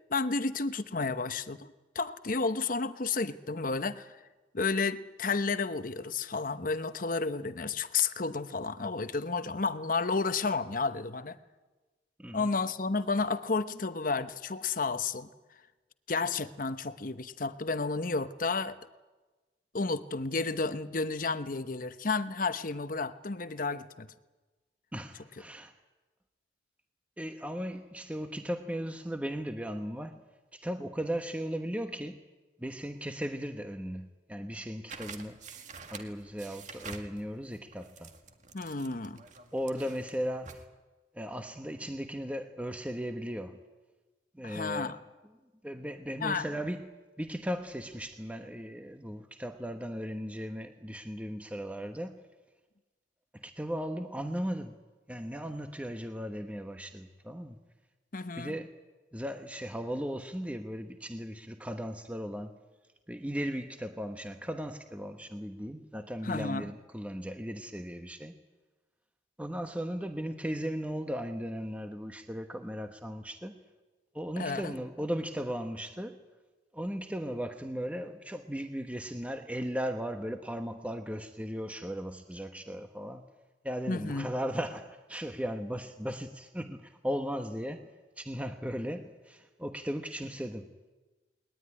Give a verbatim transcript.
Ben de ritim tutmaya başladım. Tak diye oldu, sonra kursa gittim böyle. Böyle tellere vuruyoruz falan, böyle notaları öğreniyoruz. Çok sıkıldım falan. O dedim hocam ben bunlarla uğraşamam ya dedim hani. Hı hı. Ondan sonra bana akor kitabı verdi. Çok sağ olsun. Gerçekten çok iyi bir kitaptı. Ben onu New York'ta unuttum. Geri dön- döneceğim diye gelirken her şeyimi bıraktım ve bir daha gitmedim. Çok kötü. E, ama işte o kitap mevzusunda benim de bir anım var. Kitap o kadar şey olabiliyor ki ve seni kesebilir de önünü. Yani bir şeyin kitabını arıyoruz veyahut da öğreniyoruz ya kitaptan. Hmm. Orada mesela e, aslında içindekini de örseleyebiliyor. E, Ha. ve- ve- ve mesela Ha. bir bir kitap seçmiştim ben e, bu kitaplardan öğreneceğimi düşündüğüm sıralarda. Kitabı aldım, anlamadım. Yani ne anlatıyor acaba demeye başladım, tamam mı? Hı Bir hı. de za- şey havalı olsun diye böyle bir, içinde bir sürü kadanslar olan ve ileri bir kitap almış, yani kadans kitabı almışım bildiğin. Zaten Hı hı. bilenlerin kullanacağı ileri seviye bir şey. Ondan sonra da benim teyzemin oğlu da aynı dönemlerde bu işlere ka- merak salmıştı. O onun Evet. kitabını, o da bir kitabı almıştı. Onun kitabına baktım, böyle çok büyük büyük resimler, eller var, böyle parmaklar gösteriyor, şöyle basılacak şöyle falan. Ya Hı dedim bu hı. kadar da yani basit, basit olmaz diye içimden böyle o kitabı küçümsedim.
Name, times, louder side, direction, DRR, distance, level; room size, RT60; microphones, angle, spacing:
voice 1, 0.1-4.2 4.5-11.4 12.3-15.3 16.1-18.8 19.7-24.1 38.5-39.2 44.4-45.0 46.2-46.5 58.1-58.6 66.2-66.7 74.4-74.7 83.9-84.3, left 4 dB, 50° left, 11 dB, 1.0 m, -31 dB
voice 2, 12.2-12.5 24.9-25.7 27.2-30.2 30.5-32.2 32.6-35.4 35.9-38.1 39.5-40.7 41.1-43.6 44.3-45.0 45.6-46.9 47.2-52.2 53.3-54.8 55.1-57.6 58.4-58.7 59.1-62.6 63.1-68.4 69.4-73.6 74.1-76.2 76.7-83.2 83.6-87.9 88.2-90.7, equal, 10° right, 6 dB, 1.0 m, -37 dB
sound 1, 34.9-40.7, right 5 dB, 45° right, 1.9 m, -48 dB
20.5 x 20.0 x 9.7 m, 1.2 s
head